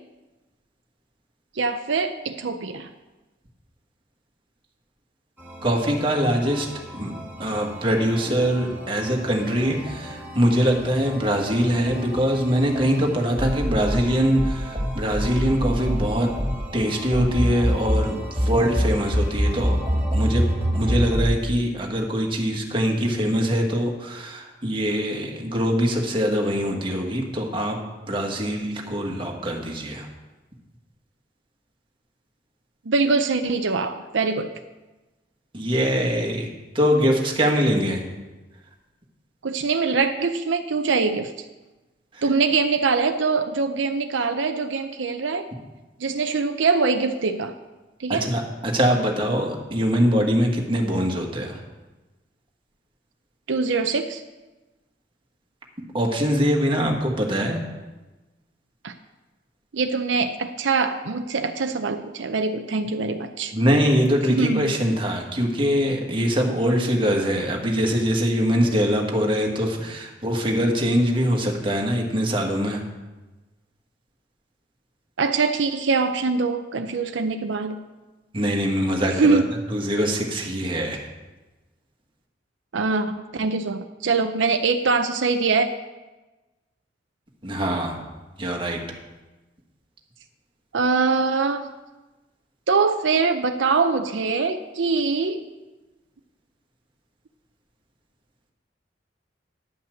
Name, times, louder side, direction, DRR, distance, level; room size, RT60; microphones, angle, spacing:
voice 1, 1.6-2.9 32.9-34.5 39.4-41.3 42.2-45.5 46.0-47.5 48.0-48.3 53.5-54.2 58.8-58.9 59.7-63.5 64.3-64.7 75.2-77.8 79.2-79.5 82.7-85.7 90.7-91.6 92.7-95.4, right 4 dB, 85° right, 7 dB, 0.6 m, -23 dB
sound 1, 5.4-21.4, equal, 10° right, 2.5 m, -27 dB
voice 2, 5.6-6.7 6.9-7.1 7.4-16.3 16.7-19.8 20.1-20.4 20.7-27.8 28.1-30.1 35.5-36.5 36.7-38.0 42.1-42.2 48.1-51.6 55.9-57.6 63.5-72.8 78.3-79.4 79.7-81.0 87.4-88.0 88.4-88.8, equal, 30° right, 0 dB, 1.6 m, -23 dB
11.0 x 5.7 x 7.7 m, 1.1 s
head